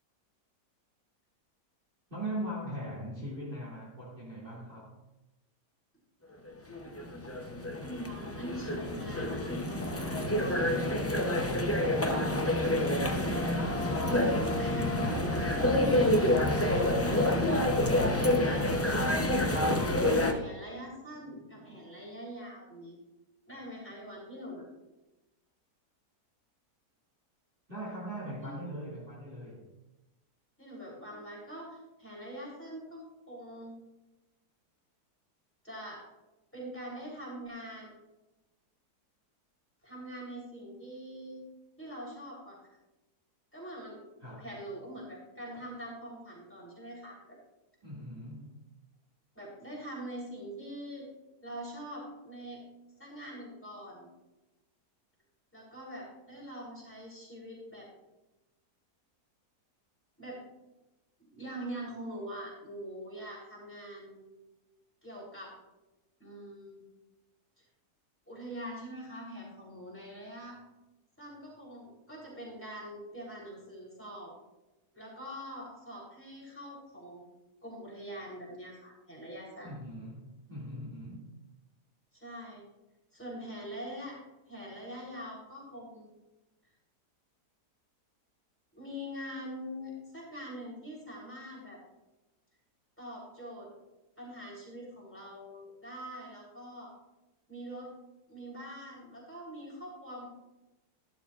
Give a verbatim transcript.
น้องแอมวางแผนชีวิตในอนาคตยังไงบ้างครับระยะสั้นกับแผนระยะยาวอย่างนี้ได้ไหมคะพี่บอลพี่หนุ่มอะได้ครับได้แบ่งปันได้เลยแบ่งปันได้เลยพี่หนุ่มแบบวางไว้ก็แผนระยะสั้นก็คงจะเป็นการได้ทำงานทำงานในสิ่งที่ที่เราชอบก่อนค่ะก็เหมือนมันครับแผนหนูก็เหมือนแบบการทำตามความฝันก่อนใช่ไหมคะแบบ อือหือแบบได้ทำในสิ่งที่เราชอบในสักงานหนึ่งก่อนแล้วก็แบบได้ลองใช้ชีวิตแบบแบบอย่างอย่างของหนูอ่ะหนูอยากทำงานเกี่ยวกับอืมอุทยานใช่ไหมคะแผนของหนูในระยะสั้นก็คงก็จะเป็นการเตรียมอ่านหนังสือสอบแล้วก็สอบให้เข้าของกรมอุทยานแบบเนี้ยค่ะแผนระยะสั้น อือหืออือหืออือหือใช่ ส่วนแผนระยะแผนระยะยาวก็คงมีงานสักงานหนึ่งที่สามารถแบบตอบโจทย์ปัญหาชีวิตของเราได้แล้วก็มีรถมีบ้านแล้วก็มีครอบครัว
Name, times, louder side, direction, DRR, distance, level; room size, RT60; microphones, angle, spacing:
voice 1, 2.1-5.0 11.4-12.0 18.7-18.9 27.7-29.7 44.2-44.5 47.8-48.6 79.6-81.3, right 1 dB, 30° right, -6 dB, 2.5 m, -40 dB
sound 1, 6.5-20.3, left 1 dB, 25° left, 0.3 m, -28 dB
voice 2, 8.0-10.8 13.9-17.6 18.0-18.7 19.6-23.0 23.5-24.6 28.4-28.6 30.6-33.8 35.6-36.1 36.5-38.0 39.8-41.5 41.8-42.8 43.5-44.0 44.4-47.4 49.4-51.1 51.4-52.6 53.0-54.1 55.5-57.9 60.2-60.4 61.2-64.2 65.0-65.5 66.2-66.8 68.3-70.6 71.2-74.3 74.9-77.2 77.6-79.8 82.1-82.6 83.1-84.2 84.5-86.1 88.7-91.8 93.0-93.7 94.2-96.9 97.5-97.9 98.3-100.3, equal, 5° left, -5 dB, 3.6 m, -43 dB
11.5 x 11.5 x 2.5 m, 1.0 s
omnidirectional pair, 1.7 m